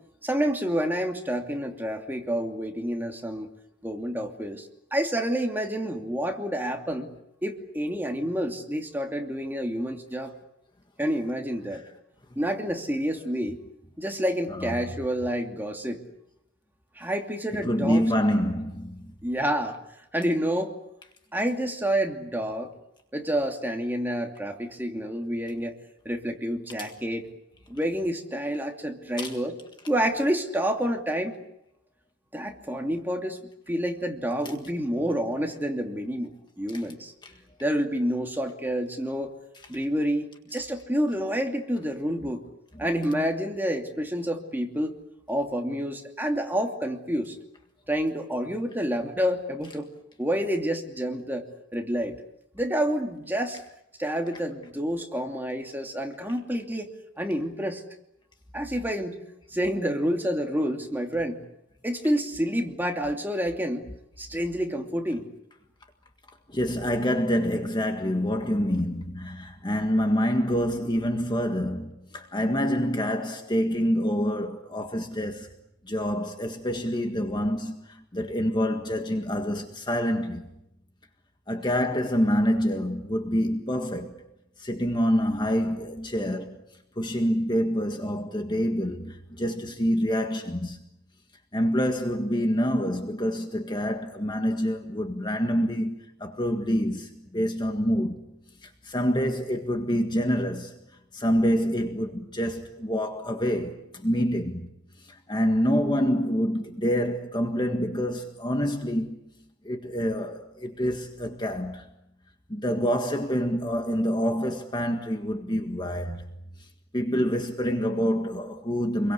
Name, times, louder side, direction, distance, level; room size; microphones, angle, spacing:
voice 1, 0.2-3.5 3.8-7.1 7.4-10.3 11.0-11.8 12.4-13.6 14.0-16.0 17.0-18.1 19.2-19.8 20.1-20.7 21.3-22.7 23.1-25.7 26.0-27.3 27.7-29.5 29.9-31.3 32.3-33.4 33.7-37.1 37.6-39.3 39.7-42.4 42.8-44.9 45.3-47.3 47.9-49.9 50.2-51.4 51.7-52.2 52.5-53.6 54.0-56.9 57.2-57.8 58.5-59.2 59.5-61.4 61.8-63.8 64.2-65.3, equal, 10° right, 2.7 m, -28 dB
voice 2, 17.6-19.0 29.2-29.3 66.5-75.5 75.9-77.8 78.1-80.5 81.5-84.2 84.6-86.6 87.0-90.8 91.5-98.2 98.6-100.8 101.1-104.7 105.3-109.2 109.6-111.8 112.5-116.2 116.9-119.1, equal, 20° left, 1.7 m, -26 dB
29.0 x 23.0 x 8.4 m
head